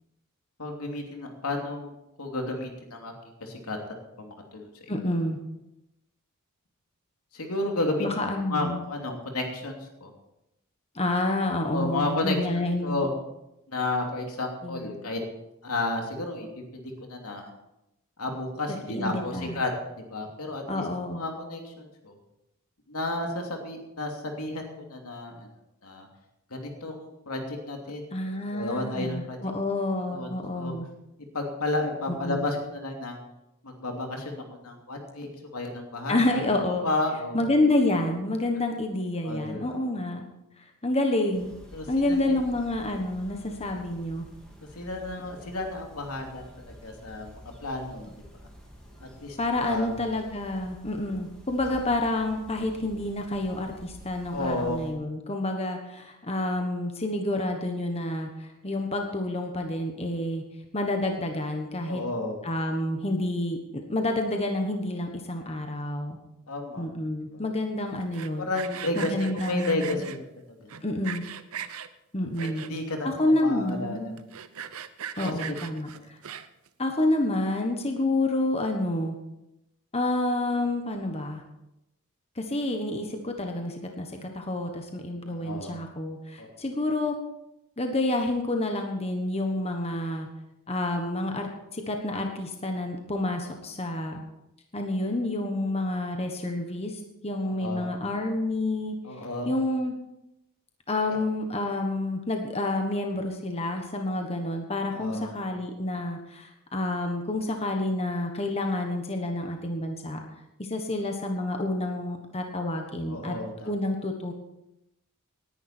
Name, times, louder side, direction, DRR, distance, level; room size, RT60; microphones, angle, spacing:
voice 1, 0.6-1.9 2.2-3.1 3.4-3.8 4.2-4.9 7.3-8.1 8.3-9.7 10.0-10.1 11.6-13.1 13.7-15.2 15.6-16.6 17.1-17.5 18.2-19.7 20.0-20.8 21.1-22.2 22.9-25.5 25.8-26.1 26.5-28.0 28.5-29.4 30.1-30.7 31.3-33.2 33.6-36.4 36.8-37.4 39.2-39.8 41.7-42.4 44.7-47.3 47.6-48.4 49.2-49.4 49.6-49.9 54.3-54.9 61.9-62.4 66.5-66.8 67.3-67.4 68.4-70.7 72.5-74.0 75.2-75.5 85.3-85.7 86.4-86.5 97.4-97.9 99.0-99.5 101.1-101.2 104.9-105.3 113.1-113.7, left 2 dB, 80° left, 2 dB, 2.9 m, -32 dB
voice 2, 4.9-5.4 8.0-8.8 10.9-13.0 14.6-15.0 18.7-19.6 20.7-21.2 28.1-30.8 32.2-32.5 36.1-36.9 37.3-40.2 40.6-41.5 41.9-44.3 49.4-60.4 60.7-62.0 62.4-66.2 66.8-68.5 68.9-70.0 70.8-71.2 72.1-72.6 73.0-74.2 75.2-76.2 76.8-79.2 79.9-81.4 82.4-87.1 87.8-90.3 90.7-94.2 94.7-98.9 99.4-99.9 100.9-110.2 110.6-113.3 113.7-114.3, left 1 dB, 30° left, 3 dB, 1.4 m, -29 dB
sound 1, 41.3-54.9, equal, 5° left, 3.0 m, -49 dB
Sawing, 68.0-70.2 70.7-71.9 72.4-73.0 73.4-73.5 73.7-73.8 74.2-76.7, right 8 dB, 70° right, 0.8 m, -39 dB
19.0 x 10.5 x 4.5 m, 0.89 s
head